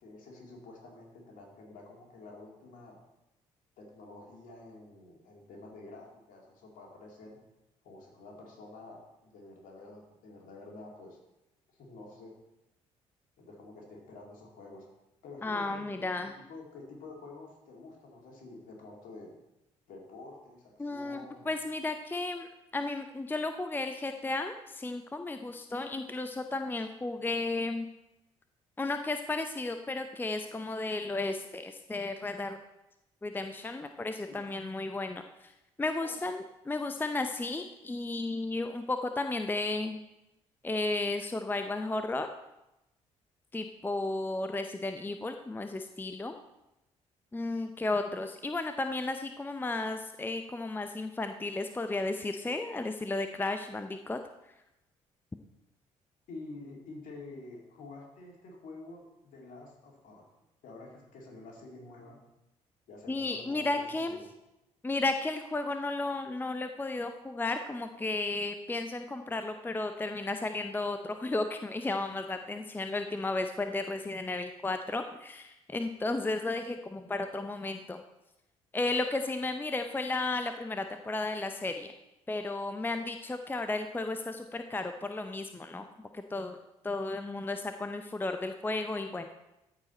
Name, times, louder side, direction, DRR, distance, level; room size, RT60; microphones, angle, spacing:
voice 1, 0.0-3.0 3.8-7.4 7.8-11.2 11.7-12.3 13.4-14.9 15.2-19.3 19.9-21.5 34.1-34.4 35.8-36.3 56.3-60.2 60.6-62.2 62.9-64.3, left 2 dB, 60° left, 0 dB, 2.4 m, -49 dB
voice 2, 15.4-16.3 20.8-21.2 21.5-22.5 22.7-27.9 28.8-32.6 33.2-35.5 35.8-40.0 40.6-42.3 43.5-46.4 47.3-54.2 63.1-64.2 64.8-78.0 78.7-81.9 82.3-86.6 86.8-89.3, left 2 dB, 10° left, 7 dB, 0.6 m, -34 dB
13.5 x 5.0 x 4.2 m, 0.92 s
figure-of-eight pair, 45°, 16 cm